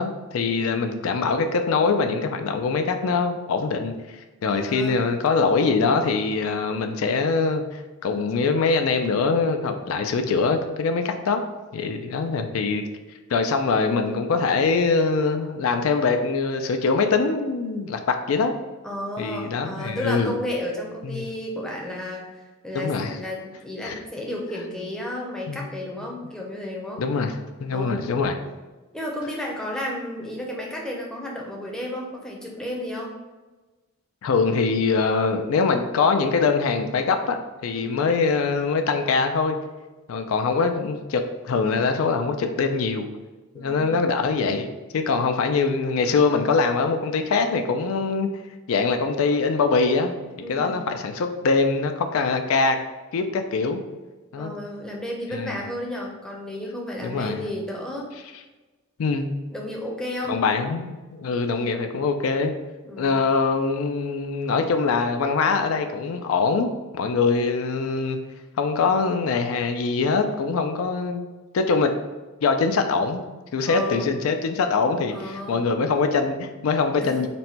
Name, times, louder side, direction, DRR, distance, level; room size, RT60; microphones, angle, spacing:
voice 1, 0.0-11.4 11.7-12.8 13.3-18.5 19.2-20.3 21.0-21.2 22.7-23.2 23.8-24.0 25.5-25.6 27.0-27.4 27.6-28.4 34.2-39.6 40.1-43.1 43.6-48.3 48.7-50.1 50.5-52.8 53.1-53.8 54.3-54.5 55.4-55.5 57.0-57.5 59.0-59.3 60.3-62.5 63.0-68.2 68.6-71.2 71.5-71.9 72.4-73.2 73.5-77.3, left 4 dB, 80° left, 6 dB, 0.4 m, -23 dB
voice 2, 4.4-5.1 18.8-27.1 27.7-28.0 28.9-33.1 37.7-38.0 43.5-44.0 50.4-50.8 54.4-58.1 59.5-60.4 62.8-63.2 73.6-74.1 75.1-75.7 77.0-77.1, left 1 dB, 5° left, -2 dB, 0.5 m, -32 dB
4.0 x 2.2 x 4.3 m, 1.2 s
head